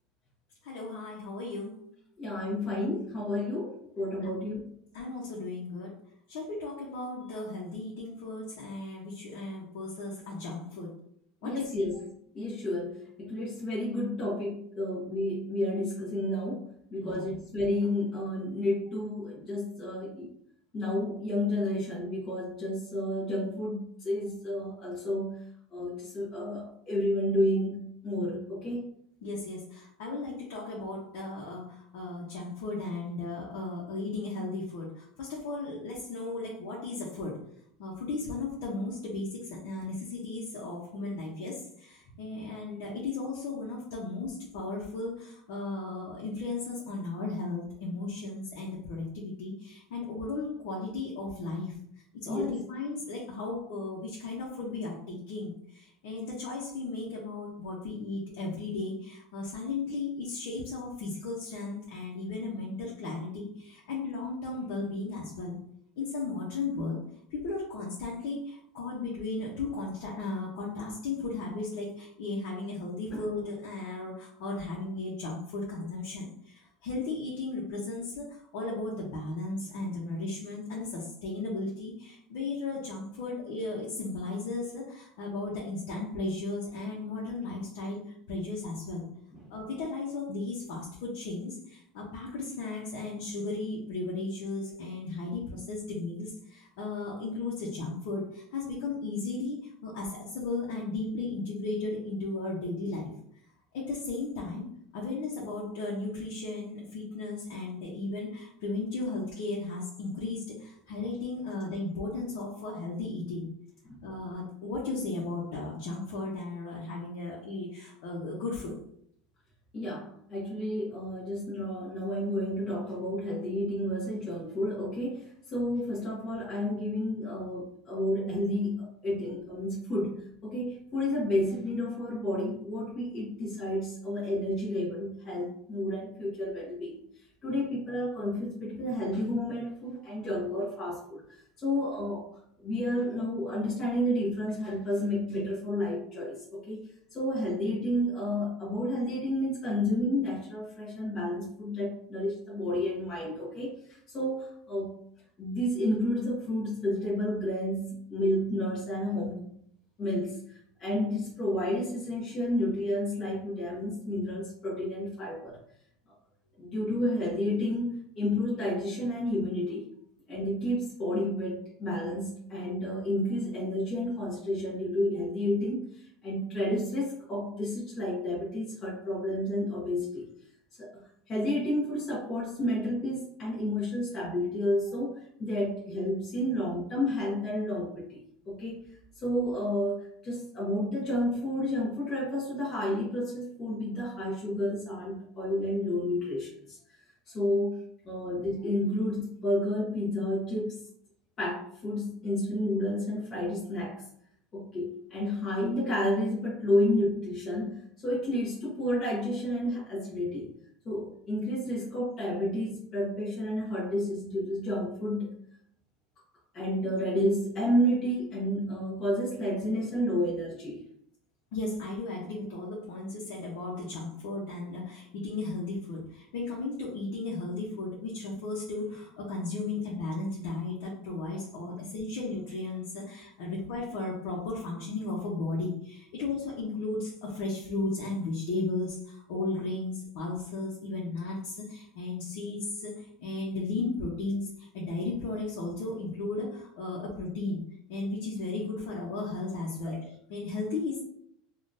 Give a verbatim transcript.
Hello, hi, how are you? Yeah, I'm fine. How are you? What about you? I'm also doing good. Shall we talk about the healthy eating foods and which uh, versus a junk food? What do you Yes, say? yes, yes, sure. Actually, it's very good topic uh, we we are discussing now because Yeah, it's very uh, need to just uh, now young generation because just uh, junk food is uh, also uh, just uh, everyone doing more. Okay. yes, yes. I would like to talk about uh, uh, junk food and uh, uh, uh, eating a healthy food. First of all, let's know like what is a food. Uh, food is one of the most basic uh, necessities of human life. Yes, and uh, it is also one of the most powerful uh, influences on our health, emotions, and the productivity and overall quality of life. It's all Yes. defines like how uh, which kind of food we are taking, and the choice we make about what we eat every day uh, silently, it shapes our physical strength and even a mental clarity and long term well being as well. In some modern world, people are constantly caught between two consta- uh, contrasting food habits like eh, having a healthy food uh, or having a junk food consumption. Healthy eating represents all about the balance and the nourishment and the sustainability, where uh, junk food uh, it symbolizes about the instant pleasures and modern lifestyle pressures as well. Uh, with the rise of these fast food chains, uh, packed snacks and sugary beverages and highly processed meals, uh, includes the junk food, has become easily uh, accessible and deeply integrated into our daily life. At the same time, awareness about uh, nutrition, fitness, and even preventive healthcare has increased, highlighting uh, the importance of uh, healthy eating. Uh, what you say about uh, junk food and uh, having a, a, a good food? Yeah, actually, uh, just now, now I'm going to talk about healthy eating versus junk food. Okay, so first of all, I am giving uh, about healthy eating uh, means food. Okay, food is a basic need of our body. What we eat decides our energy level, health, mood, and future well-being. Today, people are confused between healthy homemade food and junk or fast food. So, uh, we are now understanding the difference. Help us make better for life choice. Okay, so healthy eating, uh, about healthy eating means consuming natural, fresh, and balanced food that nourish the body and mind. Okay, so uh, this includes the fruits, vegetable, grains, milk, nuts, and home cooked meals. And this provides essential nutrients like vitamins, minerals, protein, and fiber. Uh, Due to healthy eating, improves digestion and immunity, and it keeps body weight balanced and uh, increase energy and concentration due to healthy eating, and reduce risk of diseases like diabetes, heart problems, and obesity. So, healthy eating food supports mental peace and emotional stability also, that helps in long-term health and longevity. Okay, so uh, just about the junk food, junk food refers to the highly processed food with the high sugar, salt, oil, and low nutrition. So uh, it includes burger, pizza, chips, packed foods, instant noodles, and fried snacks. Okay, and high in the calories but low in nutrition. So it leads to poor digestion and acidity. So increased risk of diabetes, blood pressure, and heart disease due to junk food, and uh, reduce immunity and uh, causes laziness and low energy. Yes, I do agree with all the points you said about the junk food and uh, eating a healthy food. When coming to eating a healthy food, which refers to uh, consuming a balanced diet that provides all essential nutrients uh, required for proper functioning of a body. It also includes uh, fresh fruits and vegetables, whole grains, pulses, even nuts and seeds, and lean proteins. Uh, dairy products also include uh, a protein, and which is very good for our health as well. And healthy is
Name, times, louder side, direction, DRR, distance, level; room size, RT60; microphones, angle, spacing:
voice 1, 0.6-1.7 4.2-4.3 4.9-5.9 6.3-10.9 11.4-12.0 17.0-17.3 29.2-37.4 37.8-51.7 52.2-65.6 66.0-67.0 67.3-88.0 88.3-89.0 89.5-103.1 103.7-104.7 104.9-113.5 114.0-118.8 216.8-216.9 221.5-242.9 243.2-247.6 247.9-251.0, left 3 dB, 70° left, -3 dB, 0.8 m, -35 dB
voice 2, 2.2-4.7 11.4-12.1 12.3-20.3 20.7-25.4 25.7-28.9 52.3-52.6 73.1-73.2 89.4-89.6 113.9-114.1 119.7-136.9 137.4-142.3 142.6-146.8 147.1-154.9 155.4-159.5 160.0-165.6 166.6-169.9 170.3-180.3 180.8-181.0 181.3-185.1 185.4-188.8 189.2-196.8 197.3-200.8 201.4-204.0 204.5-210.5 210.8-215.4 216.5-220.8 249.8-250.0, left 1 dB, 25° left, -7 dB, 0.9 m, -31 dB
3.6 x 2.3 x 2.6 m, 0.68 s
supercardioid pair, 155°, 0 cm